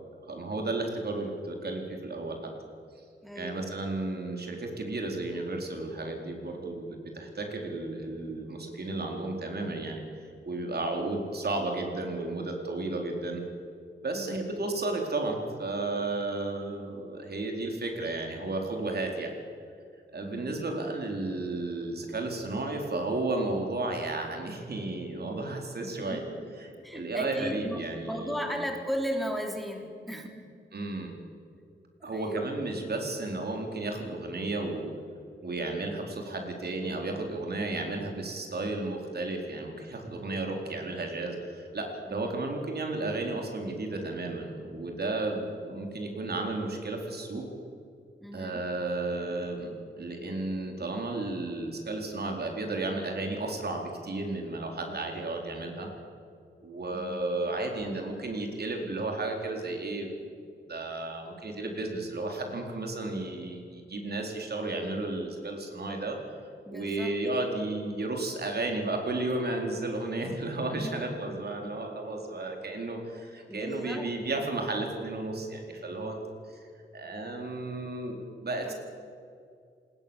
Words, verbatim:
ما هو ده الاحتكار اللي كنت باتكلم فيه في الأول حتى. يعني أيوه. مثلًا شركات كبيرة زي Universal والحاجات دي برضه ب بتحتكر ال الموسيقيين اللي عندهم تمامًا يعني، وبيبقى عقود صعبة جدًا والمُدَد طويلة جدًا، بس هي بتوصّلِك طبعًا، فهي دي الفكرة يعني، هو خُد وهات يعني. آآ بالنسبة بقى للذكاء الاصطناعي، فهو موضوع يعني موضوع حساس شوية. الAI أكيد غريب م يعني موضوع قلب كل الموازين. إمم. هو أيوه. كمان مش بس إن هو ممكن ياخد أغنية و ويعملها بصوت حد تاني أو ياخد أغنية يعملها بstyle مختلف، يعني ممكن ياخد أغنية rock يعملها jazz، لأ، ده هو كمان ممكن يعمل أغاني أصلًا جديدة تمامًا، وده ممكن يكون عمل مشكلة في السوق. اهم. آمم، لإن طالما الذكاء الاصطناعي بقى بيقدر يعمل أغاني أسرع بكتير من ما لو حد عادي هيقعد يعملها، اهم. وعادي إن ده ممكن يتقلب اللي هو حاجة كده زي إيه، ده ممكن يتقلب business اللي هو حد ممكن مثلًا ي يجيب ناس يشتغلوا يعملوا الذكاء الاصطناعي ده، بالضبط. ويقعد ي يرُص أغاني بقى كل يوم ينزّل أغنية اللي هو مش هنخلص بقى، اللي هو خلاص بقى كإنه كإنه بي بالضبط. بيبيع في محلات اتنين ونُص يعني، فاللي هو آمم، بقت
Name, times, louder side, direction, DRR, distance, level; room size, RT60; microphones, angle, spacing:
voice 1, 0.3-2.4 3.3-13.4 14.0-19.3 20.1-26.3 26.6-28.6 30.7-31.1 32.0-34.9 35.4-47.4 48.3-55.9 56.6-60.3 60.7-66.2 66.7-76.2 76.5-76.6 76.9-78.7, right 2 dB, 55° right, 2 dB, 4.3 m, -33 dB
voice 2, 3.2-3.7 14.1-14.5 20.2-20.7 25.8-26.3 26.8-27.8 28.1-30.5 32.0-32.5 42.1-42.4 48.2-48.6 56.9-57.3 66.7-67.1 70.8-70.9 73.5-74.1 78.5-78.7, equal, ahead, 2 dB, 3.3 m, -36 dB
27.5 x 21.0 x 7.3 m, 2.3 s
wide cardioid pair, 125°, 20 cm